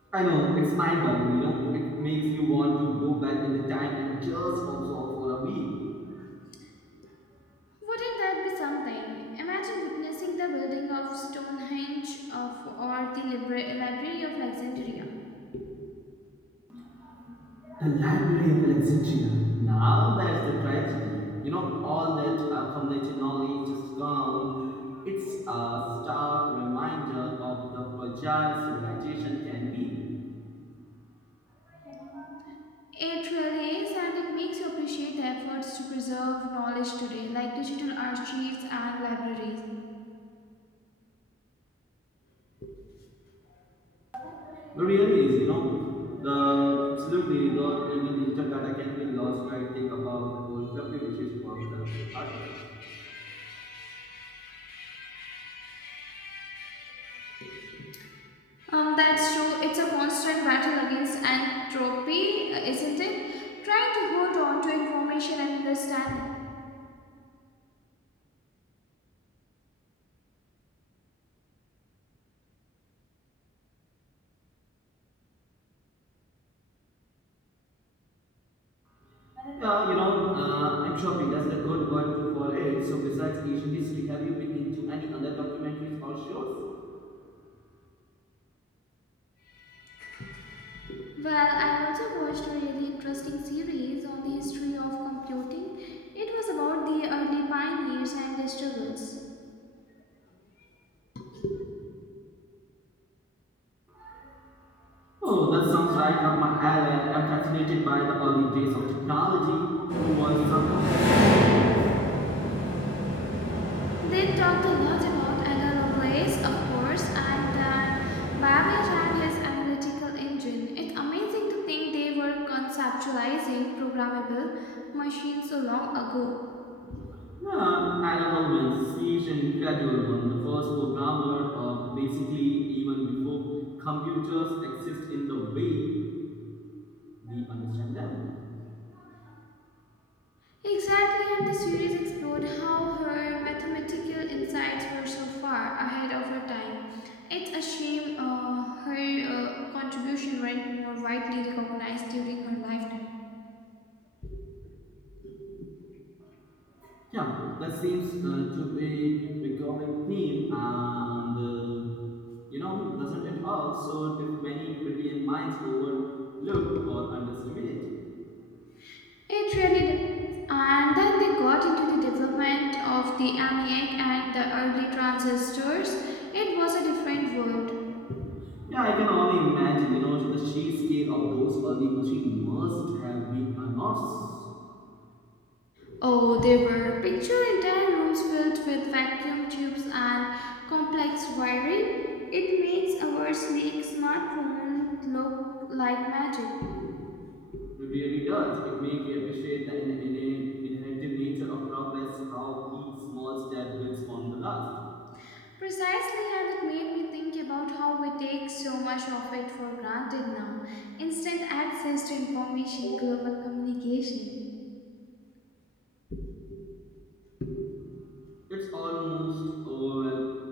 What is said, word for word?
I know, it's mind boggling, you know. It makes you want to go back in the time and just observe for a week. Wouldn't that be something? Imagine witnessing the building of Stonehenge of, or the Libra- Library of Alexandria. The Library of Alexandria. Now that's the tragedy. You know, all that accumulated knowledge just gone. It's a stark reminder of the fragile civilization can be. It really is, and it makes you appreciate the efforts to preserve knowledge today, like digital archives and libraries. It really is, you know. The absolutely the even digital data can be lost, right? Think about old publications from the artifacts. Um, that's true. It's a constant battle against entropy, uh, isn't it? Trying to hold on to information and understanding. Yeah, you know, uh, entropy, that's the good word to for it. So besides Asian history, have you been into any other documentaries or shows? Well, I also watched a really interesting series on the history of computing. It was about the early pioneers and their struggles. Oh, that sounds right up my alley. I'm fascinated by the early days of technology. Who was some They talked a lot about Ada Lovelace, of course, and uh, Babbage and his analytical engine. It's amazing to think they were conceptualizing programmable machines so long ago. Yeah, Anna Wellman, she's an incredible one. The first programmer, uh, basically even before computers exist in the way we understand them. Exactly, and the series explored how her mathematical insights were so far ahead of her time. It's a shame uh, her uh, contribution weren't more widely recognized during her lifetime. Yeah, that seems uh, to be recurring theme, and uh, you know, doesn't it also if many brilliant minds overlooked or underestimated? It really depends. And then they got into the development of the ENIAC and the early transistors. It was a different world. Yeah, I can only imagine. You know, the sheer scale of those early machines must have been enormous. Oh, there were picture entire rooms filled with vacuum tubes and complex wiring. It makes our sleek smartphone look like magic. It really does. It makes you appreciate the in, in, inherent nature of progress, how each small step builds on the last. Precisely, and it made me think about how we take so much of it for granted now. Instant access to information, global communication. It's almost overwhelming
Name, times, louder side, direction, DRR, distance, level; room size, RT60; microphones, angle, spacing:
voice 1, 0.1-5.7 6.2-6.3 16.7-24.6 25.0-30.1 31.7-32.5 44.1-52.5 79.3-86.5 103.9-104.3 105.2-111.8 127.2-133.5 133.8-136.0 137.2-138.3 138.9-139.4 156.2-156.3 156.8-161.9 162.5-166.0 166.4-167.8 178.6-184.3 197.8-204.9 218.5-220.2, equal, 10° right, -5 dB, 1.5 m, -28 dB
voice 2, 7.8-15.1 15.5-15.9 32.9-39.6 42.6-42.7 51.6-58.3 58.6-66.3 89.6-99.2 101.2-101.6 114.0-126.3 126.9-127.1 140.6-146.8 147.0-153.1 154.3-154.4 155.2-155.7 166.5-166.6 168.8-169.0 169.3-169.9 170.5-178.3 185.8-191.9 192.3-195.3 195.7-197.1 197.5-198.0 205.2-214.4 216.2-216.7 217.4-217.7, left 2 dB, 50° left, 2 dB, 0.7 m, -29 dB
sound 1, 109.9-119.3, equal, 80° left, 2.5 m, -27 dB
14.5 x 6.5 x 3.1 m, 2.4 s
head